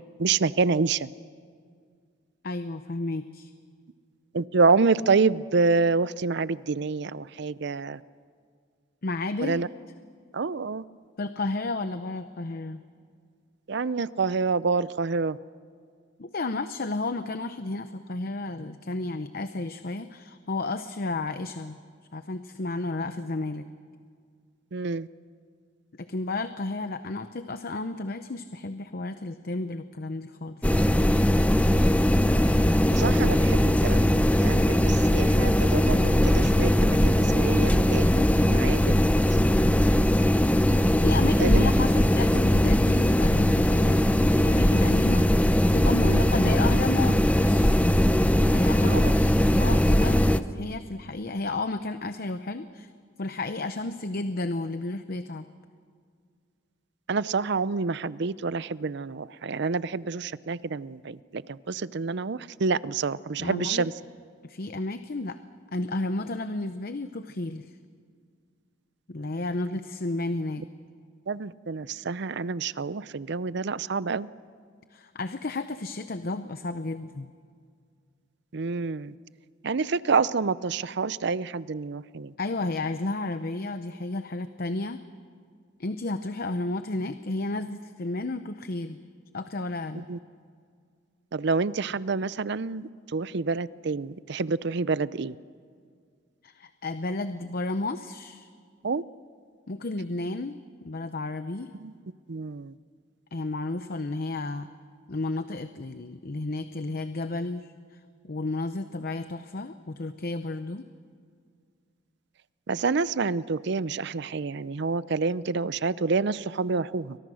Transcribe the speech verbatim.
مش مكان عيشة. أيوه فاهماكِ. أنتِ عمرِك طيب رُحتِ معابد دينية أو حاجة والّا معابد؟ لأ؟ آه، آه. في القاهرة والّا برّه القاهرة؟ يعني القاهرة، برّه القاهرة. بُصّي أنا ما رُحتش إلا هو مكان واحد هنا في القاهرة ال كان يعني أثري شوية، هو قصر عائشة، مش عارفة أنتِ تسمعي عنه والّا لأ في الزمالك. إمم. لكن برّه القاهرة لأ، أنا قُلت لِك أصلًا أنا من طبيعتي مش باحب حوارات التِمْبل والكلام دي خالص. بصراحة أنا باحب التِمْبل يعني بس إيه في أماكن كده حصل فيها اختلافات هو مرتبطة بالأهرامات. بس هي في الحقيقة هي آه مكان أثري وحلو، في الحقيقة شمس جدًا واللي بيروح بيتعب. أنا بصراحة عمري ما حبيت ولا أحب إن أنا أروحها، يعني أنا باحب أشوف شكلها كده من بعيد، لكن قصة إن أنا أروح لأ بصراحة، مش ما أنا هاحب باقول لِك الشمس. في أماكن لأ، الأهرامات أنا بالنسبة لي ركوب خيل. اللي هي نضلة السمان هناك. الشمس نفسها أنا مش هاروح في الجو ده، لأ صعب أوي. على فكرة حتى في الشتا الجو بيبقى صعب جدًا. إمم، يعني فكرة أصلًا ما ترشحيهاش لأي حد إنه يروح هناك. أيوه هي عايز لها عربية دي حاجة، الحاجة التانية أنتِ هتروحي أهرامات هناك هي نزلة السمان وركوب خيل، مش أكتر ولا أقل. اهم. طب لو أنتِ حابة مثلًا تروحي بلد تاني، تحبي تروحي بلد إيه؟ آآ بلد برّه مصر آه. ممكن لبنان، بلد عربي. إمم. هي معروفة إن هي المناطق ال اللي هناك اللي هي الجبل والمناظر الطبيعية تحفة، وتركيا برضه. بس أنا أسمع إن تركيا مش أحلى حاجة، يعني هو كلام كده وإشاعات وليّا ناس صحابي راحوها.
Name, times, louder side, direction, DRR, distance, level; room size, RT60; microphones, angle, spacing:
voice 1, 0.2-1.1 4.3-8.0 9.4-9.7 10.3-10.8 13.7-15.4 24.7-25.1 32.9-38.2 38.5-39.0 41.4-41.7 48.8-49.0 57.1-63.9 71.3-74.3 78.5-79.1 79.6-82.3 89.9-90.2 91.3-95.4 98.8-99.0 101.8-101.9 102.3-102.7 112.7-117.2, right 4 dB, 60° right, 17 dB, 0.6 m, -27 dB
voice 2, 2.4-3.5 9.0-9.7 11.2-12.8 16.2-21.8 22.1-23.7 26.0-30.8 41.0-47.2 47.5-47.7 48.5-52.9 53.2-55.5 63.4-63.9 64.4-65.4 65.7-67.7 69.1-70.6 74.9-77.3 82.4-85.0 85.8-89.0 89.3-90.0 96.4-98.5 99.7-101.7 103.3-104.7 105.1-110.8, left 2 dB, 50° left, 10 dB, 0.8 m, -32 dB
sound 1, 30.6-50.4, left 1 dB, 5° left, 0.7 m, -20 dB
29.5 x 24.5 x 6.4 m, 2.1 s
head